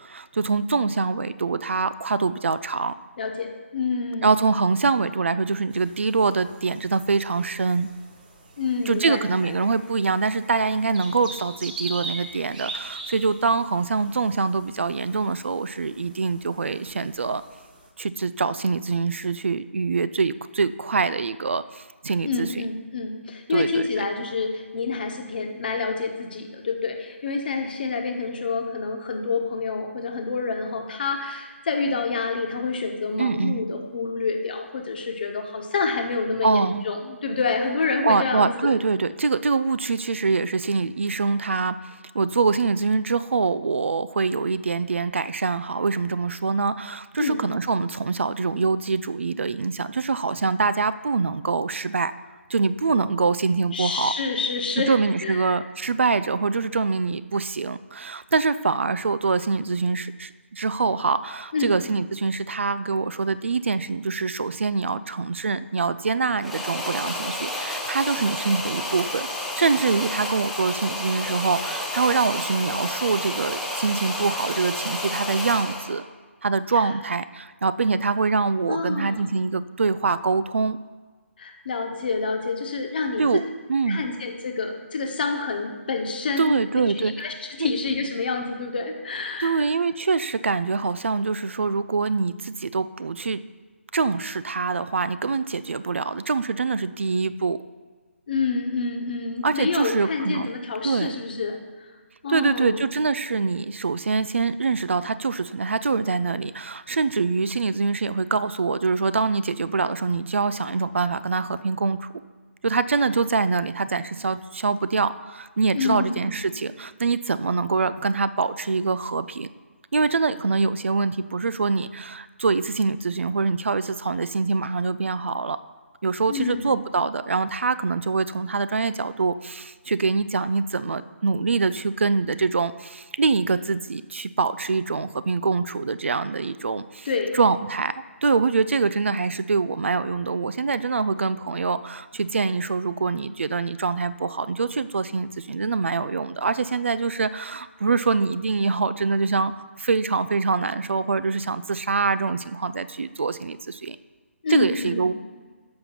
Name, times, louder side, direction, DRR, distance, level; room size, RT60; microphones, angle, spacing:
voice 1, 0.0-2.9 4.2-7.9 8.9-17.4 18.0-22.5 23.5-24.0 33.2-33.6 36.4-36.8 38.0-41.8 42.1-52.1 52.5-54.1 54.8-69.3 69.6-76.0 76.4-80.8 83.2-83.4 83.7-84.0 86.4-87.1 89.4-93.4 93.9-97.6 99.4-100.5 100.8-101.2 102.3-112.1 112.6-119.5 119.9-125.6 126.0-137.1 137.3-137.9 138.2-149.5 149.8-154.0 154.5-155.1, right 4 dB, 65° right, 14 dB, 0.4 m, -24 dB
voice 2, 3.2-4.4 8.6-9.3 22.2-38.7 47.2-47.4 53.7-55.5 61.5-61.7 78.7-79.3 81.4-83.4 83.9-86.6 87.0-89.6 98.3-101.6 102.2-102.8 115.7-116.3 126.3-126.7 137.0-137.3 154.4-155.1, left 4 dB, 45° left, 3 dB, 1.1 m, -27 dB
sound 1, 5.7-17.9, right 3 dB, 40° right, 1.2 m, -42 dB
sound 2, 66.4-76.0, left 1 dB, ahead, 0.7 m, -31 dB
6.8 x 5.2 x 5.7 m, 1.4 s
figure-of-eight pair, 150°, 7 cm